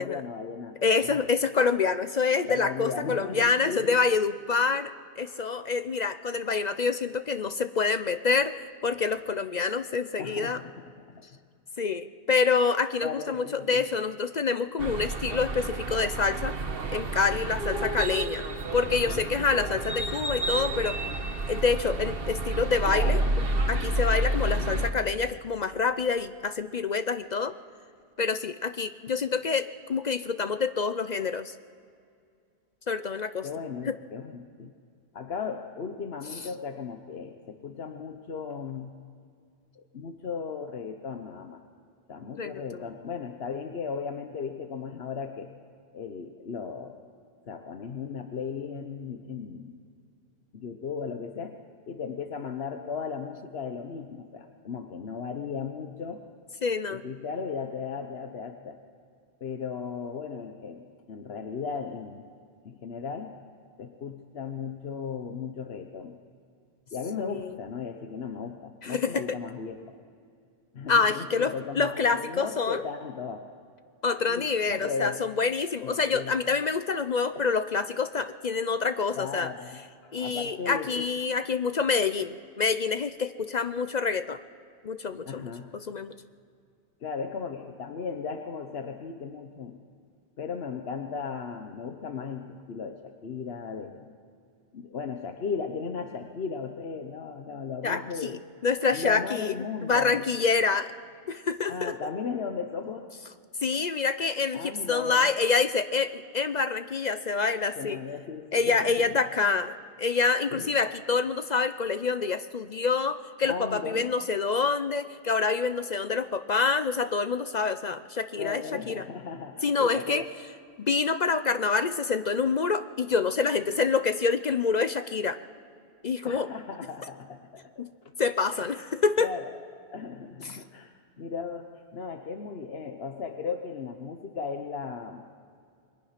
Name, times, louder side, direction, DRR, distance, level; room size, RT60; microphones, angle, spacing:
voice 1, 0.0-1.3 2.5-4.2 10.2-11.2 13.0-13.8 18.9-19.3 22.9-23.4 33.4-34.7 35.1-39.0 39.8-41.6 42.1-45.5 45.9-47.0 47.5-49.8 50.5-51.6 51.9-56.2 56.9-58.8 59.4-62.3 62.6-63.4 63.8-66.2 66.9-70.0 70.7-73.5 74.3-75.3 75.8-76.4 77.3-77.5 79.2-81.1 85.3-85.8 87.0-89.8 90.4-94.1 94.7-98.4 98.9-100.5 101.7-103.1 104.5-105.3 107.8-109.2 110.5-110.7 113.4-114.1 118.4-120.3 126.2-128.1 128.5-128.9 129.2-135.3, left 5 dB, 75° left, 5 dB, 1.2 m, -36 dB
voice 2, 0.8-4.9 5.2-10.6 11.8-16.6 16.9-18.4 18.7-21.0 21.5-23.2 23.7-27.5 28.2-31.5 32.9-33.5 33.9-34.0 42.4-42.8 56.6-57.0 67.2-67.5 68.8-69.2 70.9-72.8 74.0-79.5 80.1-84.4 84.8-85.4 85.7-86.1 97.8-98.3 98.6-99.5 99.8-100.9 101.3-101.9 103.6-108.0 108.5-119.0 119.6-120.2 120.8-125.4 126.0-126.5 127.8-127.9 128.2-129.3 130.4-130.6, left 5 dB, 50° left, 11 dB, 0.7 m, -27 dB
sound 1, 14.8-24.9, right 2 dB, 65° right, 1.5 m, -30 dB
28.5 x 22.0 x 5.9 m, 2.3 s
omnidirectional pair, 1.0 m